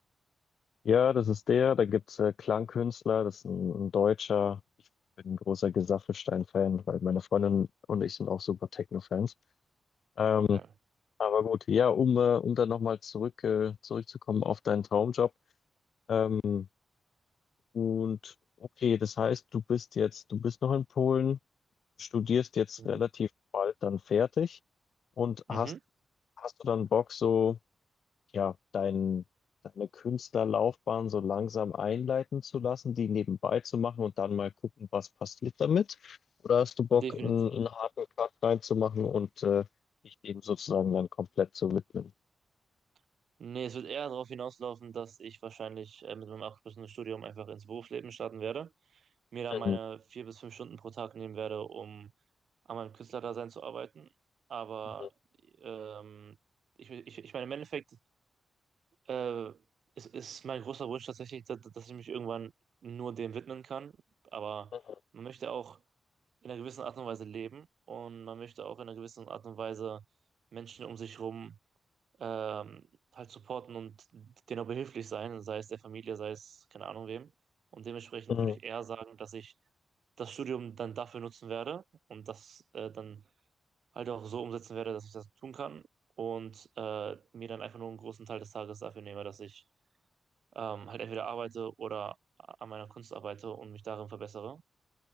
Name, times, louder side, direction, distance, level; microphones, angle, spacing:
voice 1, 0.8-4.6 5.2-9.3 10.2-10.6 11.2-15.3 16.1-16.6 17.7-18.3 18.8-21.4 22.0-24.6 25.2-25.7 26.4-27.6 28.3-29.2 29.8-34.5 34.9-36.2 36.4-39.7 40.0-42.1 49.5-49.8 55.0-55.1 78.3-78.6, left 7 dB, 75° left, 1.7 m, -29 dB
voice 2, 25.5-25.8 37.0-37.3 43.4-49.0 49.3-52.1 52.7-54.1 54.5-55.1 55.6-56.4 56.8-57.8 59.1-59.6 60.0-62.5 62.8-63.9 64.3-64.7 65.1-65.8 66.4-70.0 70.5-71.5 72.2-72.8 73.1-77.3 77.7-79.5 80.2-81.8 82.1-83.2 83.9-85.8 86.2-89.6 90.5-92.2 92.5-94.6, right 7 dB, 75° right, 7.2 m, -40 dB
wide cardioid pair, 115°, 0 cm